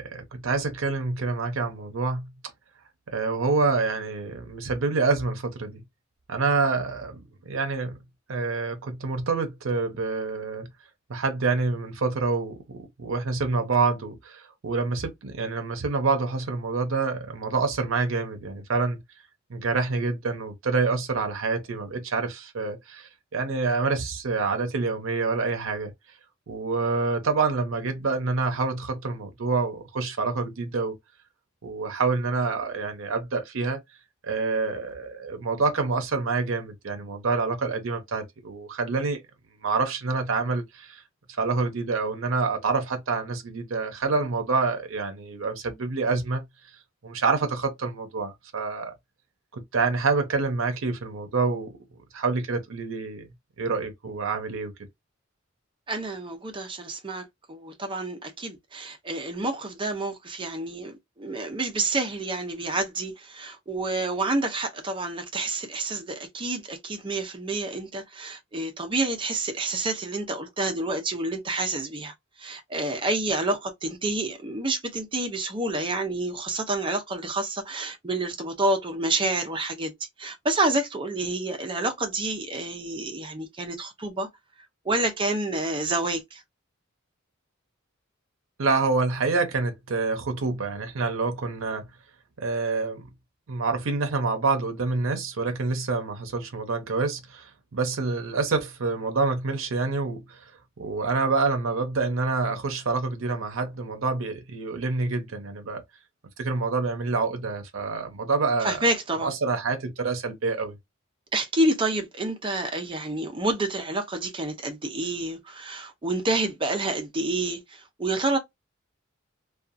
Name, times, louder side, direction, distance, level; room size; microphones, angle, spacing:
voice 1, 0.0-2.3 3.1-5.8 6.3-8.0 8.3-10.7 11.1-19.0 19.5-25.9 26.5-30.9 31.6-33.8 34.2-39.2 39.6-41.0 41.4-46.4 47.0-48.9 49.5-51.7 52.1-53.3 53.6-54.7 88.6-91.8 92.4-93.1 93.5-100.5 100.8-105.8 106.4-108.8 109.2-110.8, right 4 dB, 80° right, 0.7 m, -27 dB
voice 2, 55.9-72.1 72.4-79.9 80.2-84.3 84.8-86.4 108.6-109.3 111.3-118.4, right 2 dB, 25° right, 0.6 m, -28 dB
2.7 x 2.3 x 2.4 m
head